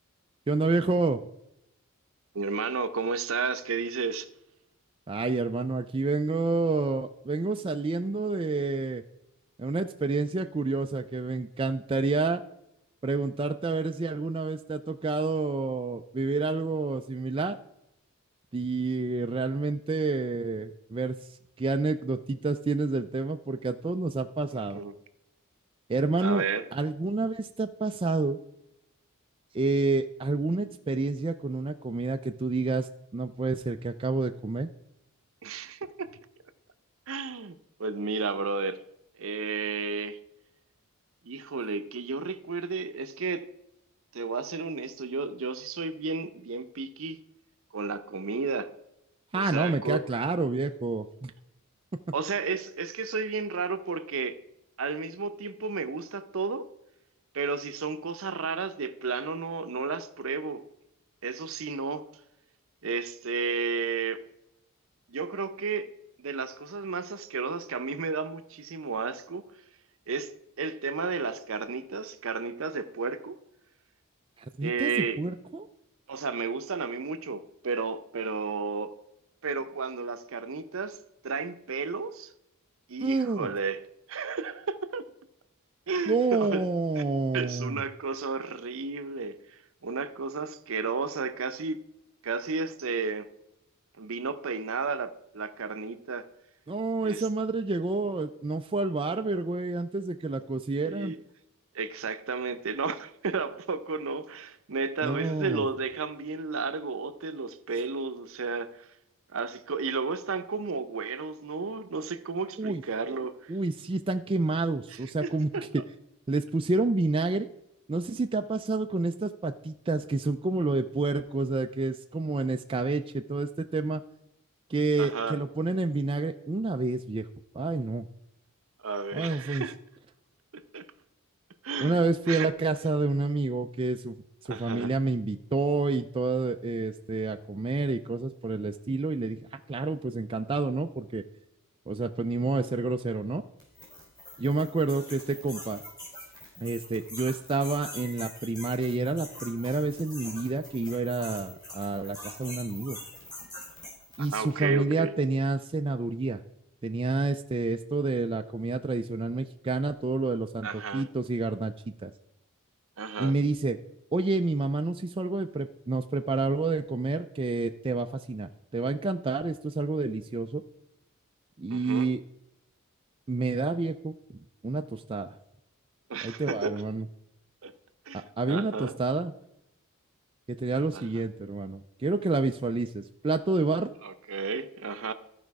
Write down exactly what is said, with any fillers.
¿Qué onda, viejo? Mi hermano, ¿cómo estás? ¿Qué dices? Ay, hermano, aquí vengo, vengo saliendo de una experiencia curiosa que me encantaría preguntarte a ver si alguna vez te ha tocado vivir algo similar y realmente ver s- qué anecdotitas tienes del tema, porque a todos nos ha pasado. Ujú. A Hermano, ver, ¿alguna vez te ha pasado? Eh, ¿alguna experiencia con una comida que tú digas, no puede ser que acabo de comer? pues mira, brother. Eh, híjole, que yo recuerde, es que te voy a ser honesto, yo, yo sí soy bien, bien picky con la comida. O Ah, no, sea, me queda co- claro, viejo. o sea, es, es que soy bien raro porque al mismo tiempo me gusta todo, pero si son cosas raras de plano no, no las pruebo. Eso sí, no. Este, yo creo que de las cosas más asquerosas que a mí me da muchísimo asco es el tema de las carnitas, carnitas de puerco. ¿Carnitas de Eh, puerco? o sea, me gustan a mí mucho, pero, pero, pero cuando las carnitas traen pelos, ¡Ugh! híjole, es No. una cosa horrible, una cosa asquerosa, casi, casi este, vino peinada la, la carnita. No, esa Es, madre llegó, no fue al barber, güey, antes de que la cosieran. sí, exactamente, no, tampoco no. Neta, a veces se los No. dejan bien largotes los pelos, o sea, así, co- y luego están como güeros, ¿no? No sé cómo Uy, explicarlo. uy, sí, están quemados. O sea, como que les pusieron vinagre. No sé si te ha pasado con estas patitas que son como lo de puerco, o sea, que es como en escabeche, todo este tema, que, que lo Ajá, ponen en vinagre una vez, viejo. Ay, no. a ver. Ay, fue- Una vez fui a la casa de un amigo que su, su familia Ajá, me invitó y todo, este, a comer y cosas por el estilo, y le dije, ah, claro, pues encantado, ¿no? Porque, o sea, pues ni modo de ser grosero, ¿no? Yo me acuerdo que este compa, este, yo estaba en la primaria y era la primera vez en mi vida que iba a ir a, a la casa de un amigo. Y ah, su ok, ok. familia tenía cenaduría, tenía este, esto de la comida tradicional mexicana, todo lo de los Ajá, antojitos y garnachitas. Y me ajá. dice, oye, mi mamá nos hizo algo de, pre- nos preparó algo de comer que te va a fascinar, te va a encantar, esto es algo delicioso. Ujú. Y me da, viejo, una tostada. Ahí te va, hermano. Ha- había una Ajá, tostada que tenía lo ajá. siguiente, hermano. Quiero que la visualices. Plato de barro, Ok, ajá.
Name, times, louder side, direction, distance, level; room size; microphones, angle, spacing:
voice 1, 0.5-1.2 5.1-9.0 9.6-12.4 13.0-17.6 18.5-21.2 21.6-24.8 25.9-26.4 26.7-28.4 29.5-34.7 49.3-51.3 74.6-74.9 75.2-75.7 83.0-83.5 86.1-87.8 96.7-101.1 105.0-105.6 112.6-112.8 113.5-115.8 116.3-117.5 117.9-124.0 124.7-127.3 127.5-128.0 129.1-129.7 131.8-134.1 134.5-141.2 141.9-143.4 144.4-145.8 146.6-153.0 154.2-156.4 156.8-161.7 162.0-162.1 163.2-163.8 164.1-170.6 171.6-172.2 173.3-174.1 174.6-175.3 176.2-177.1 178.1-179.3 180.5-183.9, right 3 dB, 25° right, 0.3 m, -29 dB
voice 2, 2.3-4.3 24.7-25.0 26.2-26.6 35.4-36.2 37.1-38.8 39.2-40.2 41.2-43.4 44.1-47.2 47.7-48.7 49.3-50.1 52.1-54.4 54.8-56.7 57.3-60.6 61.2-62.0 62.8-64.2 65.1-65.9 66.2-69.4 70.1-73.4 74.6-75.2 76.1-78.9 79.4-81.0 81.2-82.3 82.9-83.8 84.1-85.0 85.9-86.6 87.0-87.1 87.3-91.8 92.2-93.3 94.0-96.3 97.0-97.3 100.8-101.2 101.7-108.9 109.3-113.5 114.9-115.6 125.0-125.4 128.8-129.8 130.5-130.9 131.6-132.0 132.3-132.5 134.4-134.9 154.2-155.1 160.6-161.1 163.0-163.3 171.7-172.1 176.1-176.7 177.6-177.7 178.1-178.9 180.9-181.2 184.0-185.1, right 4 dB, 65° right, 0.6 m, -32 dB
sound 1, 143.6-154.5, left 1 dB, 20° left, 4.3 m, -44 dB
13.5 x 5.0 x 4.7 m
head